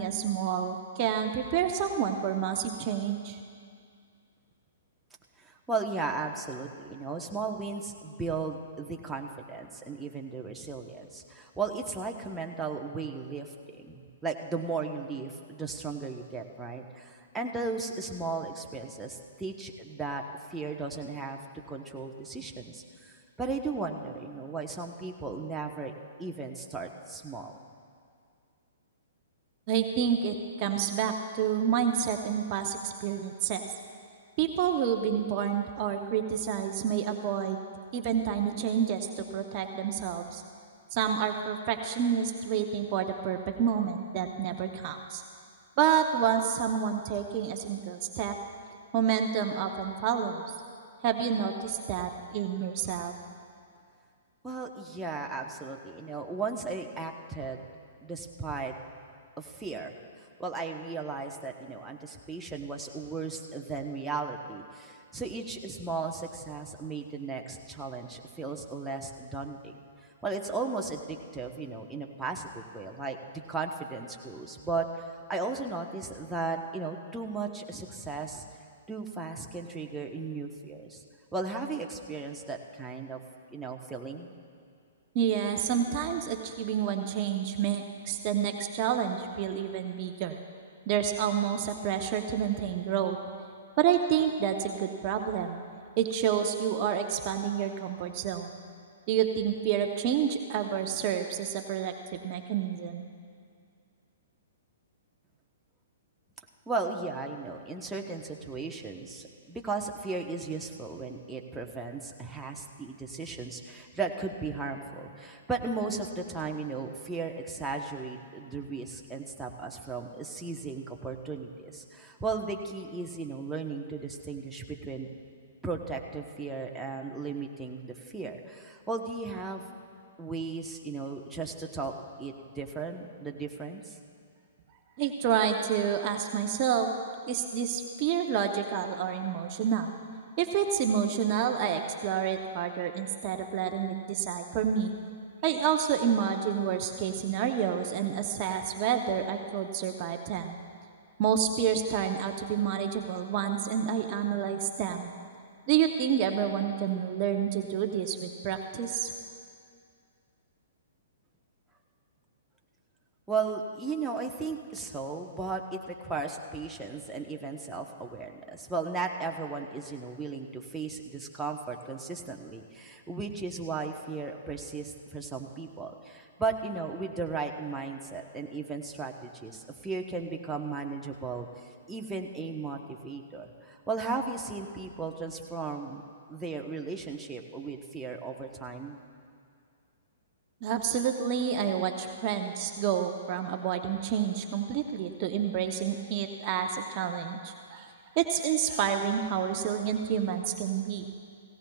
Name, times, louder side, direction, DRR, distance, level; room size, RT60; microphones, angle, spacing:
voice 1, 0.0-3.4 29.7-33.6 34.4-37.6 37.9-40.4 40.9-45.2 45.8-48.4 48.9-50.4 51.0-53.2 85.1-90.4 90.9-93.2 93.8-95.6 96.0-98.6 99.1-103.1 135.0-136.9 137.3-139.9 140.4-144.9 145.4-150.6 151.2-155.1 155.7-159.1 190.6-197.9 198.2-201.1, right 9 dB, 40° right, 5 dB, 0.8 m, -29 dB
voice 2, 5.4-20.2 20.5-21.4 21.7-23.1 23.4-25.9 26.2-27.6 54.4-57.7 58.0-58.7 59.4-60.0 60.4-69.7 70.2-73.2 73.5-78.4 78.9-81.0 81.3-83.2 83.5-84.3 106.7-125.1 125.6-129.7 130.2-134.0 163.3-181.5 181.9-186.0 186.3-189.0, right 4 dB, 10° right, 0 dB, 1.0 m, -36 dB
17.0 x 17.0 x 2.3 m, 2.3 s
hypercardioid pair, 130°, 0 cm